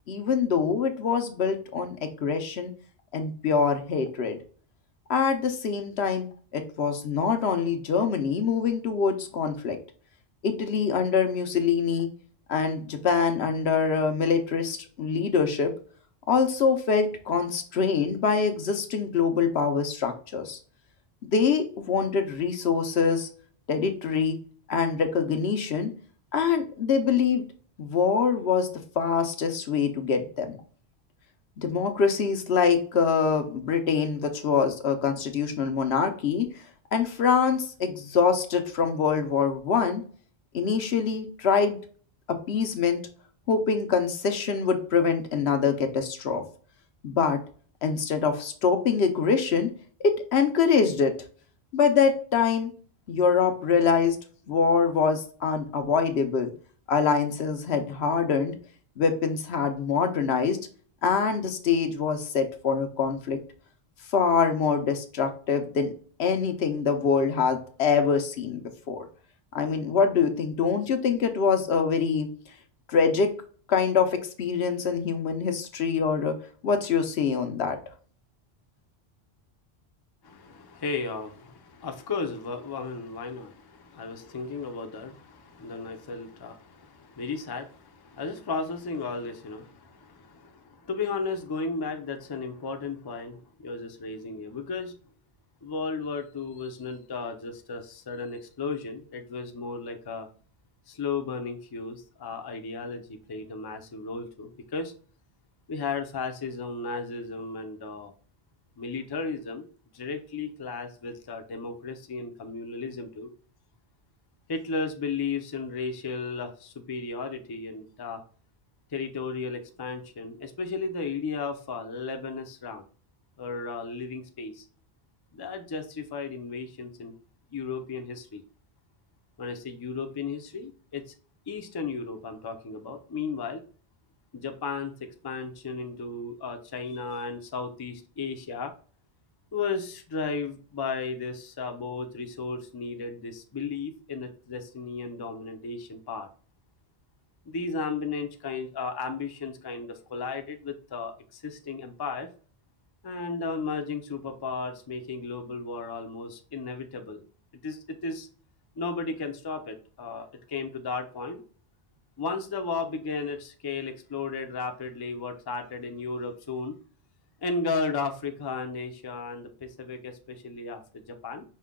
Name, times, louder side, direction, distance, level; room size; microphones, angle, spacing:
voice 1, 0.1-2.7 3.1-4.4 5.1-6.3 6.5-9.8 10.4-12.1 12.5-15.7 16.3-20.6 21.2-23.3 23.7-24.4 24.7-25.9 26.3-27.5 27.8-28.7 29.0-30.6 31.6-36.5 36.9-40.0 40.5-41.8 42.3-43.0 43.5-46.4 47.0-47.4 47.8-49.7 50.0-51.1 51.7-52.7 53.1-54.2 54.5-56.5 56.9-58.5 59.0-60.6 61.0-63.4 64.1-65.9 66.2-69.0 69.5-72.3 72.9-73.3 73.7-76.3 76.6-77.8, left 6 dB, 85° left, 1.0 m, -24 dB
voice 2, 80.2-95.0 95.6-100.3 100.9-104.9 105.7-108.1 108.8-109.7 109.9-113.3 114.5-118.2 118.9-122.8 123.4-124.7 125.3-127.1 127.5-128.4 129.4-131.1 131.5-133.6 134.3-138.7 139.5-146.3 147.5-152.3 153.0-157.2 157.6-158.3 158.8-161.4 162.2-166.7 167.4-171.4, left 4 dB, 35° left, 0.4 m, -34 dB
5.4 x 2.2 x 3.6 m
omnidirectional pair, 1.1 m